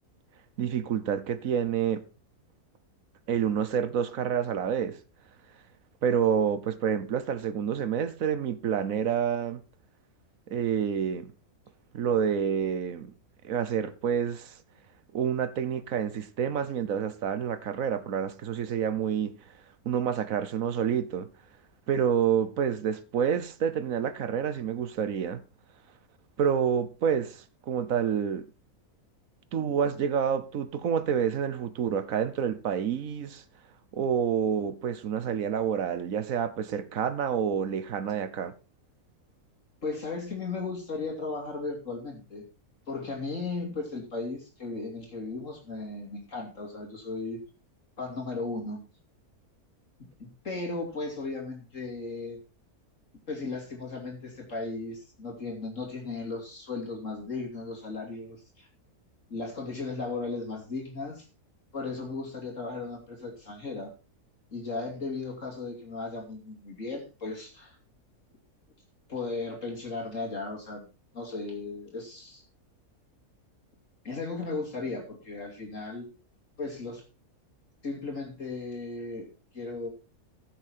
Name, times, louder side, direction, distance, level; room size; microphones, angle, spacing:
voice 1, 0.6-2.0 3.3-5.0 6.0-9.6 10.5-11.3 11.9-13.1 13.4-14.6 15.1-19.3 19.8-21.3 21.9-25.4 26.4-28.5 29.5-33.4 33.9-38.5, right 8 dB, 65° right, 1.3 m, -28 dB
voice 2, 39.8-42.4 42.9-47.4 48.0-48.8 50.2-52.4 53.3-58.7 59.3-61.3 61.7-63.9 64.5-67.8 69.1-70.9 71.1-72.4 74.0-76.1 76.6-77.0 77.8-79.3 79.5-79.9, left 3 dB, 55° left, 3.1 m, -36 dB
15.0 x 7.6 x 4.3 m
omnidirectional pair, 1.6 m